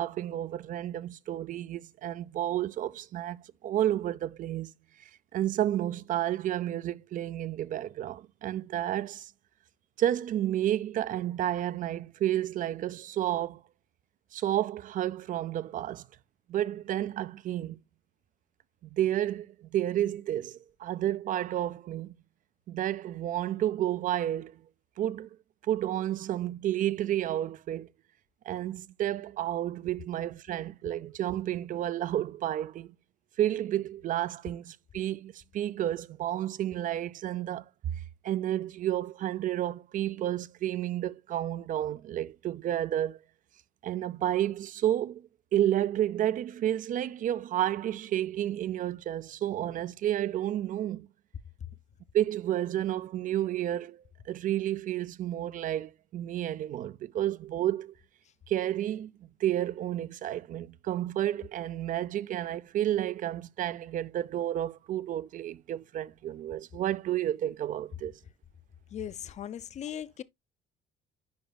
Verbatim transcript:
laughing over random stories, and bowls of snacks all over the place, and some nostalgia music playing in the background. And that's just make the entire night feels like a soft, soft hug from the past. But then again, there there is this other part of me that want to go wild, put put on some glittery outfit and step out with my friend, like jump into a loud party filled with blasting spe- speakers, bouncing lights, and the energy of hundred of people screaming the countdown like together, and a vibe so electric that it feels like your heart is shaking in your chest. So honestly, I don't know which version of New Year really feels more like me anymore, because both carry their own excitement, comfort, and magic, and I feel like I'm standing at the door of two totally different universe. What do you think about this? Yes, honestly, I get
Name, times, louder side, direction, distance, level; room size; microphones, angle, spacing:
voice 1, 0.0-4.7 5.3-9.3 10.0-13.6 14.3-16.1 16.5-17.8 18.9-22.1 22.7-24.6 25.0-25.3 25.7-27.9 28.5-32.9 33.4-37.6 38.2-43.2 43.8-45.2 45.5-51.1 52.1-57.9 58.5-59.1 59.4-68.2, right 12 dB, 50° right, 0.4 m, -31 dB
voice 2, 68.9-70.2, left 10 dB, 45° left, 0.6 m, -38 dB
10.5 x 4.9 x 2.2 m
cardioid pair, 110°, 17 cm